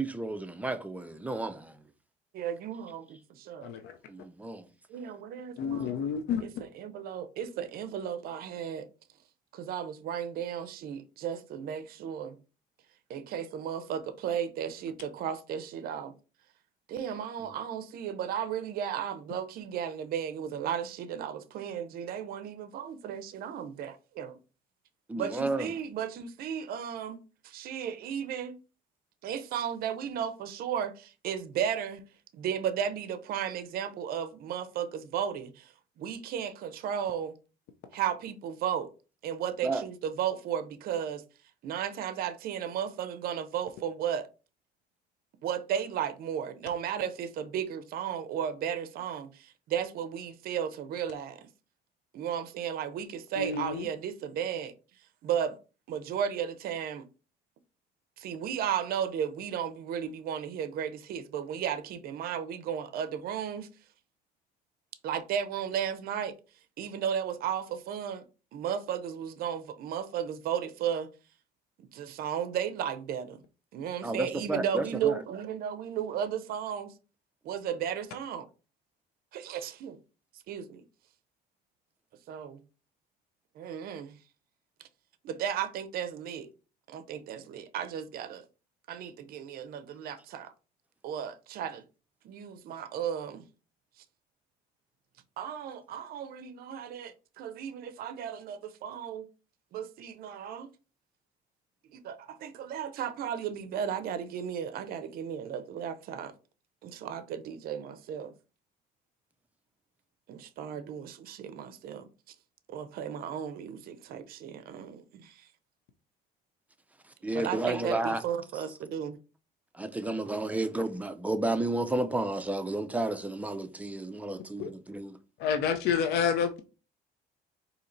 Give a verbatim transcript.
Pizza rolls in the microwave. No, I'm hungry. Yeah, you hungry for sure. I'm hungry. You know, what is mm-hmm. It's an envelope. It's an envelope I had because I was writing down shit just to make sure in case a motherfucker played that shit to cross that shit off. Damn, I don't, I don't see it, but I really got, I low key got in the bag. It was a lot of shit that I was playing. G, they weren't even voting for that shit. I'm damn. But wow. you see, but you see, um, shit, even it's songs that we know for sure is better than, but that be the prime example of motherfuckers voting. We can't control how people vote and what they wow. choose to vote for because nine times out of ten, a motherfucker gonna vote for what what they like more. No matter if it's a bigger song or a better song, that's what we fail to realize. You know what I'm saying? Like we could say, mm-hmm. oh yeah, this a bag, but majority of the time, see, we all know that we don't really be wanting to hear greatest hits, but we got to keep in mind when we go in other rooms, like that room last night, even though that was all for fun, motherfuckers was going, motherfuckers voted for the songs they like better. You know what I'm oh, saying? Even though that's we knew, fact. even though we knew other songs was a better song. Excuse me. So, mm-hmm. but that I think that's lit. I don't think that's lit. I just gotta. I need to get me another laptop or try to use my um. I don't. I don't really know how that. Cause even if I got another phone, but see, nah. Either I think a laptop probably will be better. I gotta give me a. I gotta give me another laptop so I could D J myself and start doing some shit myself or play my own music type shit. Um, yeah, but I think that'd be fun for us to do. I think I'm gonna go ahead and go buy, go buy me one from the pawn shop because I'm tired of sending my little tens, my little two, little three. Hey, that shit add up.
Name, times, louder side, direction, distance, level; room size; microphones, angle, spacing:
voice 1, 0.0-1.8 4.1-4.7 25.1-25.7 39.6-39.8 74.0-75.2 117.2-118.2 118.5-118.6 119.7-125.2, right 2 dB, 10° right, 0.4 m, -32 dB
voice 2, 2.3-3.7 4.9-6.0 6.4-8.8 9.5-12.4 13.1-16.1 16.9-24.4 25.2-28.5 29.2-32.0 32.3-35.7 36.0-37.3 37.9-38.9 39.2-41.2 41.6-44.3 45.4-51.5 52.1-54.7 55.2-55.6 55.9-57.0 58.2-63.7 65.0-66.3 66.8-68.2 68.5-71.1 71.8-73.4 73.7-76.9 77.4-78.5 79.3-80.0 80.5-80.8 82.3-82.6 83.6-84.1 85.2-86.5 86.9-88.4 88.9-90.5 91.0-91.8 92.2-93.5 95.4-99.3 99.7-100.7 101.9-106.3 106.8-108.3 110.3-112.0 112.7-115.4 117.3-119.2 120.2-120.4, right 8 dB, 65° right, 0.5 m, -34 dB
voice 3, 3.6-4.0 5.6-6.4 53.4-53.9 124.6-124.7 125.4-126.6, left 7 dB, 80° left, 0.5 m, -29 dB
4.1 x 2.7 x 2.5 m
cardioid pair, 110°, 17 cm